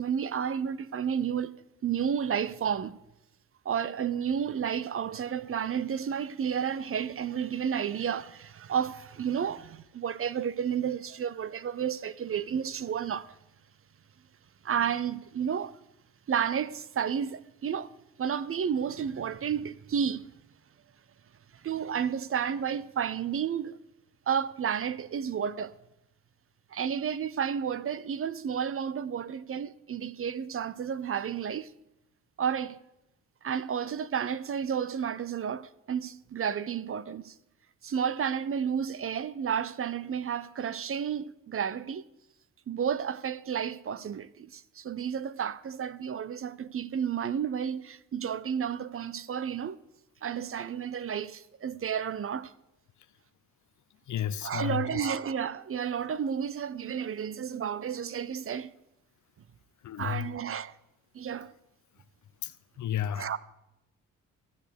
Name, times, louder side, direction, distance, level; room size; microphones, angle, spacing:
voice 1, 0.0-1.6 1.8-3.0 3.6-13.3 14.6-15.8 16.3-17.9 18.2-20.2 21.6-23.8 24.3-25.7 26.7-31.7 32.4-32.8 33.4-37.3 37.8-42.0 42.7-49.8 50.2-52.5 54.4-58.7 60.0-60.7 61.1-61.5 63.2-63.4, right 8 dB, 40° right, 0.6 m, -31 dB
voice 2, 54.1-55.0 59.8-60.3 62.4-63.4, left 11 dB, 60° left, 0.8 m, -33 dB
14.0 x 6.9 x 8.3 m
supercardioid pair, 70°, 33 cm